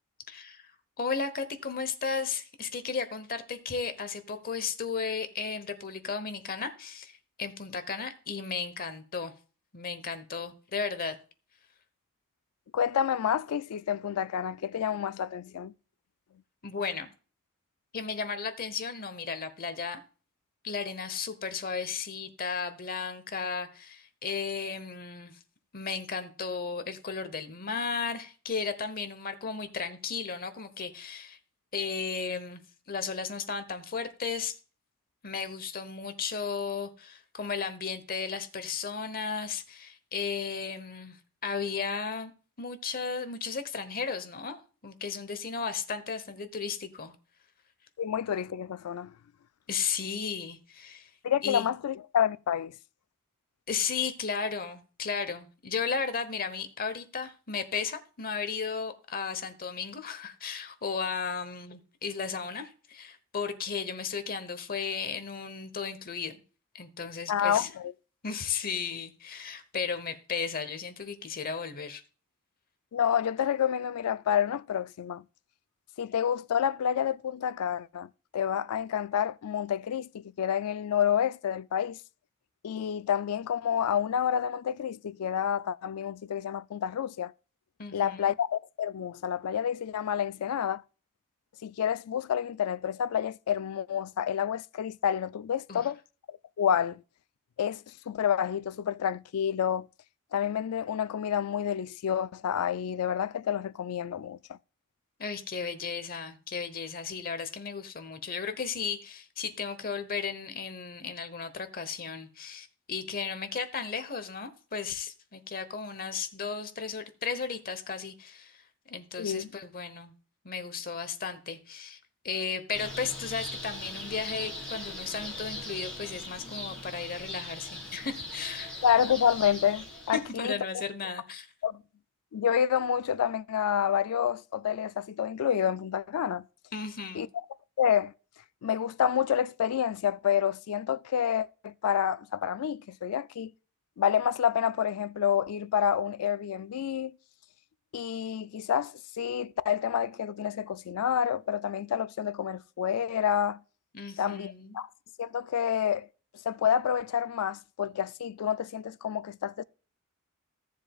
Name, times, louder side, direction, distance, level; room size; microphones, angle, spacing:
voice 1, 0.3-0.7 1.0-9.3 9.7-11.2 16.6-17.1 17.9-20.0 20.6-25.4 25.7-31.4 31.7-32.6 32.9-34.6 35.2-41.2 41.4-42.3 42.6-47.1 49.7-51.1 51.4-51.7 53.7-66.4 66.7-67.7 68.2-72.0 87.8-88.3 95.7-95.9 105.2-118.6 118.9-120.1 120.4-122.0 122.2-128.7 130.1-131.5 136.7-137.2 153.9-154.8, left 5 dB, 40° left, 0.9 m, -34 dB
voice 2, 12.7-15.7 48.0-49.1 51.2-52.8 67.3-67.9 72.9-75.2 76.0-82.0 82.6-87.3 87.9-90.8 91.6-96.0 96.6-97.0 97.6-99.9 100.3-104.6 119.2-119.5 128.8-130.5 131.6-131.8 132.3-136.5 137.1-137.3 137.8-138.1 138.6-143.5 144.0-147.2 147.9-153.6 154.2-154.9 155.2-156.1 156.4-159.6, left 9 dB, 85° left, 0.4 m, -28 dB
sound 1, 122.7-130.3, left 1 dB, 5° left, 4.2 m, -40 dB
16.0 x 7.2 x 2.4 m
head